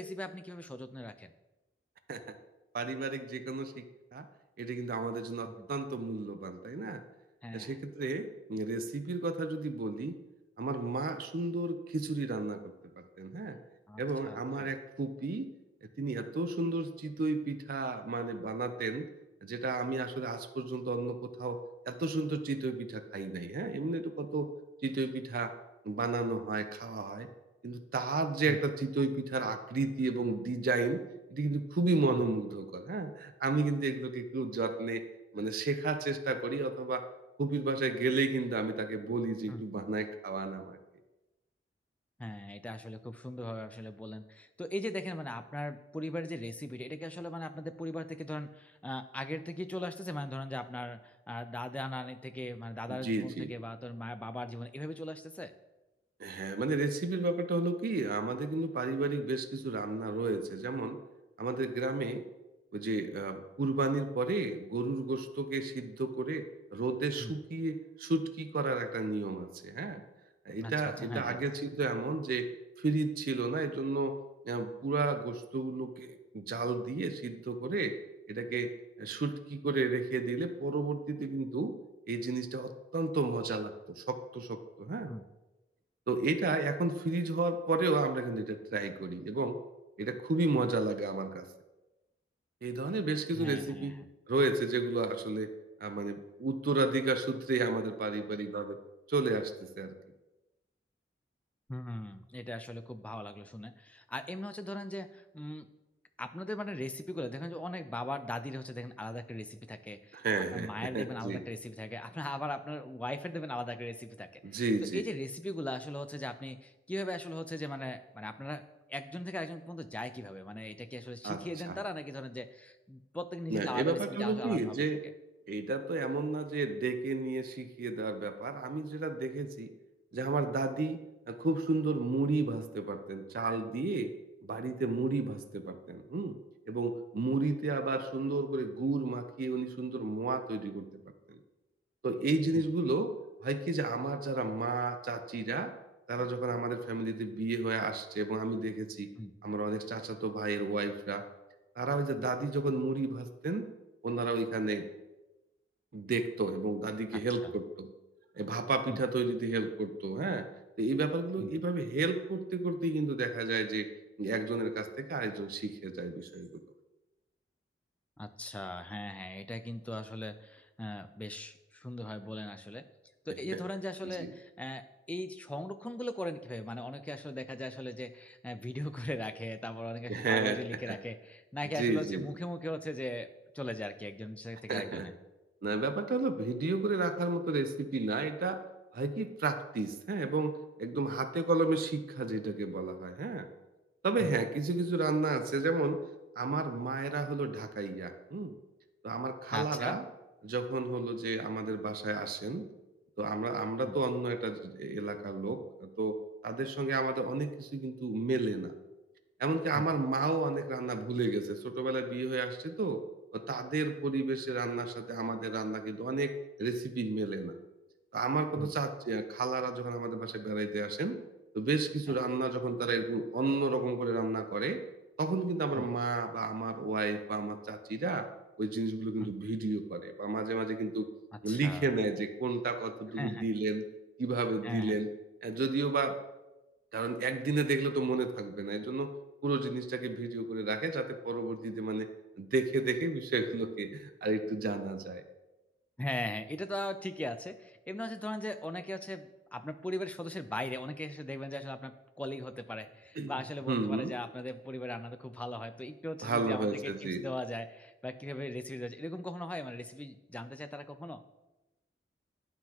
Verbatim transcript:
Recipe আপনি কিভাবে সযত্নে রাখেন? পারিবারিক যেকোনো শিক্ষা এটা কিন্তু আমাদের জন্য অত্যন্ত মূল্যবান, তাই না? তো হ্যাঁ। সেক্ষেত্রে রেসিপির কথা যদি বলি, আমার মা সুন্দর খিচুড়ি রান্না করতে পারতেন, হ্যাঁ? এবং আচ্ছা, আচ্ছা। আমার এক ফুপি এ তিনি এত সুন্দর চিতই পিঠা মানে বানাতেন, যেটা আমি আসলে আজ পর্যন্ত অন্য কোথাও এত সুন্দর চিতই পিঠা খাই নাই, হ্যাঁ? এমনি তো কত চিতই পিঠা বানানো হয়, খাওয়া হয়। কিন্তু তার যে হুম, একটা চিতই পিঠার আকৃতি এবং ডিজাইন এটি কিন্তু খুবই মনোমুগ্ধকর, হ্যাঁ? আমি কিন্তু এগুলোকে খুব যত্নে মানে শেখার চেষ্টা করি অথবা ফুপির বাসায় গেলেই কিন্তু আমি তাকে বলি যে হুম। একটু বানায় খাওয়ান আমাকে। হ্যাঁ, এটা আসলে খুব সুন্দরভাবে আসলে বললেন। তো এই যে দেখেন মানে আপনার পরিবারের যে রেসিপিটা এটা কি আসলে মানে আপনাদের পরিবার থেকে ধরেন আ আগের থেকেই চলে আসতেছে? মানে ধরেন যে আপনার আ দাদা-নানি থেকে মানে দাদার জি, জীবন জি। থেকে বা তোর মা বাবার জীবনে এভাবে চলে আসতেছে? হ্যাঁ, মানে রেসিপির ব্যাপারটা হলো কি, আমাদের কিন্তু পারিবারিক বেশ কিছু রান্না রয়েছে। যেমন আমাদের গ্রামে ওই যে আ কুরবানির পরে গরুর গোশতকে সিদ্ধ করে রোদে হুম। শুকিয়ে শুটকি করার একটা নিয়ম আছে, হ্যাঁ? এটা আচ্ছা, আচ্ছা। এটা হ্যাঁ, হ্যাঁ। আগে ছিল এমন যে ফ্রিজ ছিল না। এজন্য আ পুরা গোশতগুলোকে জাল দিয়ে সিদ্ধ করে এটাকে আ শুটকি করে রেখে দিলে পরবর্তীতে কিন্তু এই জিনিসটা অত্যন্ত মজা লাগতো। শক্ত, শক্ত, হ্যাঁ? হুম। তো এটা এখন ফ্রিজ হওয়ার পরেও আমরা কিন্তু এটা ট্রাই করি এবং এটা খুবই মজা লাগে আমার কাছে। এই ধরনের বেশ কিছু হ্যাঁ, হ্যাঁ, রেসিপি হ্যাঁ। রয়েছে যেগুলো আসলে আ মানে উত্তরাধিকার সূত্রেই আমাদের পারিবারিকভাবে চলে আসতেছে আরকি। হুম, এটা আসলে খুব ভালো লাগলো শুনে। আর এমনি হচ্ছে ধরেন যে উম আপনাদের মানে রেসিপি গুলো দেখেন যে অনেক বাবার দাদির হচ্ছে দেখেন আলাদা একটা রেসিপি থাকে। হ্যাঁ, আপনার হ্যাঁ, মায়ের হ্যাঁ, দেখবেন জি, আলাদা একটা রেসিপি থাকে। আপনার আবার আপনার ওয়াইফ এর দেখবেন আলাদা একটা রেসিপি থাকে। জি, তো জি। এই যে রেসিপি গুলা আসলে হচ্ছে যে আপনি কিভাবে আসলে হচ্ছে যে মানে, মানে আপনারা একজন থেকে আরেকজন পর্যন্ত যায় কিভাবে? মানে এটা কি আসলে শিখিয়ে দেন আচ্ছা। তারা নাকি ধরেন যে প্রত্যেকে নিজে, না, নিজে এ আলাদা ব্যাপারটা রেসিপিটা হলো আলাদা কি আলাদাভাবে যে, শিখে? এইটা তো এমন না যে ডেকে নিয়ে শিখিয়ে দেওয়ার ব্যাপার। আমি যেটা দেখেছি যে আমার দাদি আ খুব সুন্দর মুড়ি ভাজতে পারতেন। চাল দিয়ে বাড়িতে মুড়ি ভাজতে পারতেন, হুম? এবং মুড়িতে আবার সুন্দর করে গুড় মাখিয়ে উনি সুন্দর মোয়া তৈরি করতে পারতেন। তো এই হুম, জিনিসগুলো হয় কি যে আমার যারা মা, চাচিরা তারা যখন আমাদের ফ্যামিলিতে বিয়ে হয়ে আসছে এবং আমি দেখেছি হুম, আমার অনেক চাচাতো ভাইয়ের ওয়াইফরা, তারা ওই যে দাদি যখন মুড়ি ভাজতেন, উনারা ওইখানে দেখতো এবং দাদিকে হেল্প আচ্ছা। করত। এ ভাপা হুম, পিঠা তৈরিতে হেল্প করত, হ্যাঁ? তো এই ব্যাপারগুলো হুম। এভাবে হেল্প করতে, করতেই কিন্তু দেখা যায় যে একজনের কাছ থেকে আরেকজন শিখে যায় বিষয়গুলো। আচ্ছা, হ্যাঁ, হ্যাঁ, এটা কিন্তু আসলে আ বেশ সুন্দরভাবে বললেন আসলে। তো এই যে ধরেন যে আসলে জি। অ্যা এই সংরক্ষণগুলো করেন কিভাবে? মানে অনেকে আসলে দেখা যায় আসলে যে অ্যা ভিডিও করে রাখে, তারপর অনেকে আসলে হ্যাঁ, কাগজে লিখে রাখে। নাকি জি, আসলে জি। হচ্ছে মুখে, মুখে হচ্ছে যে চলে যায় আরকি একজন সে থেকে আরেকজনে? না, ব্যাপারটা হলো ভিডিও করে রাখার মতো রেসিপি না। এটা হয় কি প্র্যাকটিস, হ্যাঁ? এবং একদম হাতে কলমে শিক্ষা যেটাকে বলা হয়, হ্যাঁ? তবে হুম, হ্যাঁ, কিছু, কিছু রান্না আছে যেমন আমার মায়েরা হলো ঢাকাইয়া, হুম? তো আমার আচ্ছা। খালারা যখন হলো যে আমাদের বাসায় আসেন, তো আমরা আমরা হুম, তো অন্য একটা এ এলাকার লোক। তো তাদের সঙ্গে আমাদের অনেক কিছু কিন্তু মেলে না। এমনকি হুম, আমার মাও অনেক রান্না ভুলে গেছে। ছোটবেলায় বিয়ে হয়ে আসছে তো, তো তাদের পরিবেশে রান্নার সাথে আমাদের রান্না কিন্তু অনেক রেসিপি মেলে না। তো আমার কোনো হুম, চাচী আ খালারা যখন আমাদের বাসায় বেড়াইতে আসেন, তো বেশ কিছু হ্যাঁ, রান্না যখন তারা এরকম অন্যরকম করে রান্না করে, তখন কিন্তু আমার হুম, মা বা আমার ওয়াইফ বা আমার চাচীরা ওই জিনিসগুলো হুম, কিন্তু ভিডিও করে বা মাঝে, মাঝে কিন্তু আচ্ছা। লিখে নেয় যে কোনটা কতটুকু হ্যাঁ, হ্যাঁ, দিলেন, কিভাবে হ্যাঁ, হ্যাঁ, দিলেন। অ্যা যদিও বা কারণ একদিনে দেখলে তো মনে থাকবে না। এজন্য পুরো জিনিসটাকে ভিডিও করে রাখে যাতে পরবর্তীতে মানে দেখে, দেখে বিষয়গুলোকে আরেকটু জানা যায়। হ্যাঁ, হ্যাঁ, এটা তো ঠিকই আছে। এমনি হচ্ছে ধরেন যে অনেকে হচ্ছে আপনার পরিবারের সদস্যের বাইরে অনেকে এসে দেখবেন যে আসলে আপনার কলিগ হতে পারে বা আসলে বলতে হুম, পারে যে আপনাদের পরিবারের রান্না তো খুব ভালো হয়। তো একটু হচ্ছে যদি ভালো আমাদেরকে হয়েছে। জি। টিপস দেওয়া যায় বা কিভাবে রেসিপি দেওয়া যায়। এরকম কখনো হয়? মানে রেসিপি জানতে চায় তারা কখনো?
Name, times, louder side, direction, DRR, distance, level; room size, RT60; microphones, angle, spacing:
voice 1, 0.0-1.3 5.4-5.7 7.4-7.8 13.9-14.7 28.4-28.6 32.1-32.2 39.5-39.6 42.2-55.5 67.2-67.3 70.6-70.7 71.0-71.4 85.1-85.2 93.3-93.9 101.7-105.7 106.2-110.2 110.5-114.6 114.9-118.6 118.9-124.8 142.5-142.6 149.2-149.3 152.2-152.3 157.1-157.5 158.9-159.0 161.4-161.5 168.2-172.8 173.3-183.3 183.5-185.1 194.2-194.3 199.5-200.0 203.9-204.0 209.7-209.9 218.6-218.7 225.7-225.9 229.2-229.3 231.5-231.9 233.2-233.5 234.6-235.0 246.0-261.2, left 1 dB, 10° left, 9 dB, 0.3 m, -39 dB
voice 2, 2.7-3.7 4.1-4.3 4.6-7.0 7.5-10.2 10.6-13.6 14.0-15.5 15.8-19.1 19.4-21.6 21.9-24.5 24.8-25.5 25.8-27.3 27.6-31.0 31.3-35.0 35.3-37.1 37.4-40.8 52.9-53.5 56.2-61.0 61.4-62.2 62.7-66.4 66.7-70.0 70.5-72.5 72.8-74.2 74.4-78.0 78.3-78.7 79.0-81.8 82.1-85.1 86.1-89.6 90.0-91.5 92.6-93.9 94.3-95.5 95.8-98.8 99.1-100.0 110.1-111.4 114.4-115.0 121.2-121.8 123.5-125.0 125.5-129.7 130.1-131.0 131.3-134.1 134.4-141.0 141.3-141.4 142.0-143.2 143.4-145.7 146.1-149.1 149.4-151.3 151.8-153.7 154.0-154.9 155.9-157.9 158.4-160.5 160.8-163.9 164.2-166.6 173.4-173.6 174.0-174.3 180.1-180.6 180.9-181.0 181.6-182.3 184.7-185.1 185.6-188.6 188.9-190.5 190.8-193.5 194.0-196.0 196.4-198.5 199.0-200.0 200.4-202.7 203.2-206.2 206.4-208.7 209.4-213.0 213.3-216.3 216.6-217.5 218.1-221.2 221.5-224.8 225.2-228.3 228.6-231.1 231.4-233.8 234.2-235.1 235.4-236.2 236.9-239.1 239.4-242.1 242.4-245.2 253.2-253.4 253.7-254.1 256.2-257.3, right 3 dB, 55° right, 10 dB, 0.5 m, -32 dB
11.5 x 3.8 x 2.9 m, 1.0 s
head